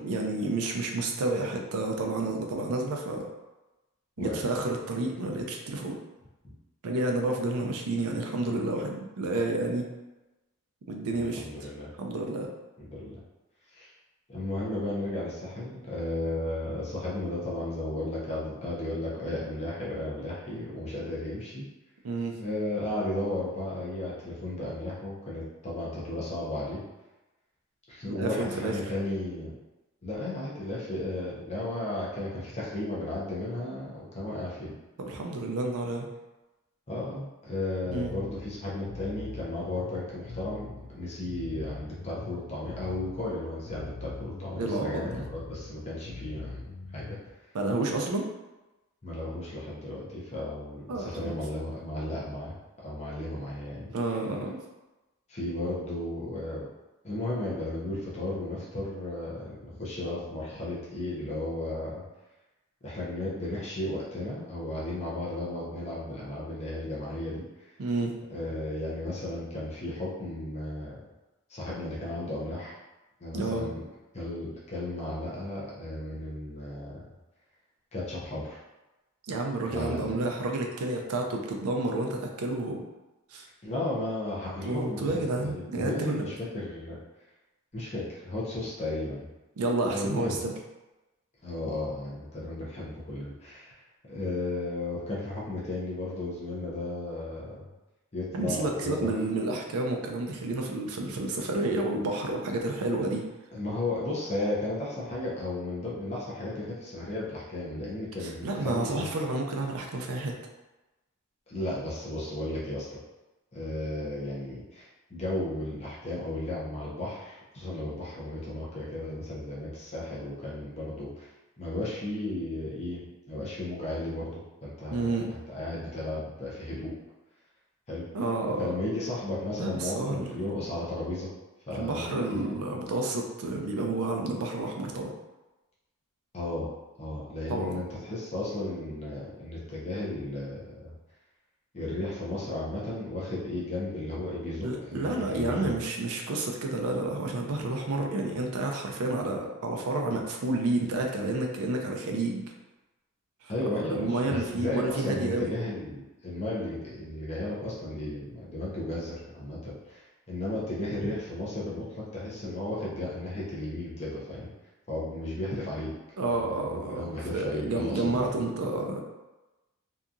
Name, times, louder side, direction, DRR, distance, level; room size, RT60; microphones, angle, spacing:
voice 1, 0.0-3.3 4.2-6.0 6.8-9.9 10.9-11.5 12.0-12.5 22.0-22.4 28.1-28.8 35.1-36.1 37.9-38.1 44.5-45.2 47.5-48.3 50.9-51.3 53.9-54.6 67.8-68.2 73.3-73.7 79.3-82.8 83.3-83.5 84.6-86.2 89.6-90.5 98.3-103.3 108.2-110.4 124.9-125.3 128.1-128.7 129.6-130.4 131.7-135.1 137.5-137.8 144.6-152.4 153.4-155.5 166.2-167.0 167.3-169.0, right 2 dB, 70° right, 2 dB, 0.5 m, -30 dB
voice 2, 11.1-11.9 12.9-13.1 13.7-13.9 14.3-21.7 22.4-26.8 27.9-29.5 30.0-34.7 36.9-46.6 46.9-47.2 49.0-52.5 52.8-53.9 55.3-56.7 57.0-62.0 62.8-67.4 68.3-71.0 71.5-72.7 73.2-73.8 74.1-77.0 77.9-78.6 79.7-80.3 83.6-87.0 87.7-89.3 89.9-90.4 91.4-93.7 94.1-97.7 98.1-99.1 103.5-109.1 111.5-113.0 113.5-121.3 121.6-125.2 125.5-126.9 127.9-128.0 128.6-131.3 131.7-132.6 136.3-136.7 137.0-140.9 141.7-145.8 153.5-164.5 164.9-165.9 166.5-168.3, left 1 dB, 30° left, -7 dB, 0.6 m, -34 dB
Bass guitar, 37.8-47.3, left 3 dB, 75° left, 0.3 m, -42 dB
2.8 x 2.3 x 2.5 m, 1.1 s
head